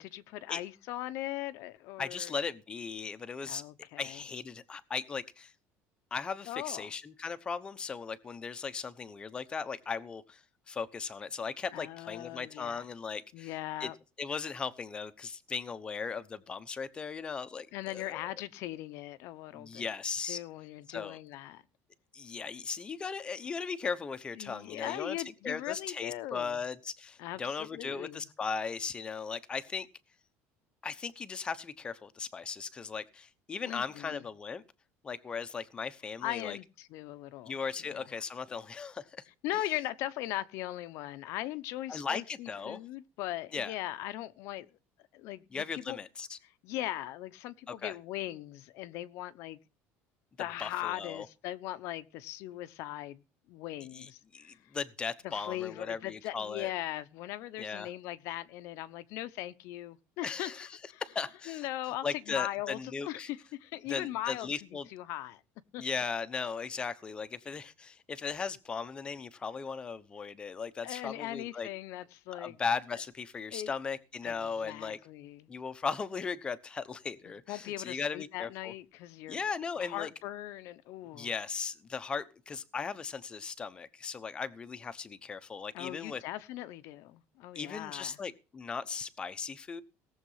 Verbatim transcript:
Did you put It ice on it, uh, I just or let it be, but it was I Okay. hated it. I like, I have a Oh. fixation kind of problem, so, like, when there's, like, something weird like that, like, I will focus on it. So I kept, like, playing with Oh, my yeah. tongue and, like, it Yep. it wasn't helping though, 'cause being aware of the bumps right there, you know, I was like, And then you're "Ugh." agitating it a little bit Yes. too when you're So, doing that. y yeah, so you gotta eh, you gotta be careful with your tongue, you know, Yeah, you wanna you take care you of those really taste do. buds, don't overdo it with the Absolutely. spice, you know, like, I think I think you just have to be careful with the spices 'cause, like, even I'm kind of Mhm. a wimp, like, whereas, like, my I family, am like too, a You little, are too? yeah. Okay, so I'm not the only one. No, you're not definitely not the only one. I enjoy I like it spicy though. food, but Yeah. yeah, I don't like like, You the have your people limits. Yeah, like, some people Okay. get wings and they want, like, The the buffalo. hottest they want, like, the suicide Y wings. y the death The bomb or flavor, whatever the you the call it. yeah, whenever there's a Yeah. name like that in it, I'm like, "No, thank you." No, I'll Like, take the the mild. nuke Even the the mild could be lethal too hot. Yeah, no, exactly, like, if it if it has bomb in the name, you probably wanna avoid it, like, that's An probably, like, anything that's, a like, bad uh recipe for your e stomach, you know, and, like, exactly. you will probably regret that later, Won't be able so to you gotta be sleep at careful. night 'cause your Yeah, no, and, like heartburn and ooh. Yes, the heart 'cause I have a sensitive stomach, so, like, I really have to be careful, like, Oh, even you with definitely do. Oh, even yeah. just, like, not spicy food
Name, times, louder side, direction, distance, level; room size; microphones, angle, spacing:
voice 1, 0.0-2.3 3.4-4.2 6.5-6.9 11.7-12.9 13.3-13.9 17.7-19.9 20.2-21.6 24.4-26.6 27.2-28.3 33.7-34.2 36.2-38.1 39.4-44.7 45.1-46.0 46.6-49.6 50.4-53.2 53.5-54.7 55.2-61.0 61.5-62.8 63.1-64.5 64.9-65.4 65.7-65.8 70.8-72.6 73.5-73.7 74.2-75.5 77.5-79.4 79.8-81.3 85.7-88.2, left 15 dB, 55° left, 0.8 m, -39 dB
voice 2, 2.0-3.6 4.0-5.5 6.1-13.5 13.8-13.9 14.2-18.3 19.5-20.4 20.9-21.2 22.1-25.2 25.4-29.9 30.8-34.6 35.0-36.6 37.5-39.3 41.9-42.8 43.5-43.7 45.5-46.4 47.7-47.9 50.6-51.3 53.9-56.7 57.6-57.9 60.2-60.7 61.0-61.7 62.0-63.3 63.9-64.9 65.8-71.7 72.3-75.0 75.5-78.7 79.3-80.1 81.1-86.2 87.5-89.8, left 5 dB, 15° left, 0.9 m, -37 dB
18.0 x 7.4 x 5.6 m
cardioid pair, 175°, 6 cm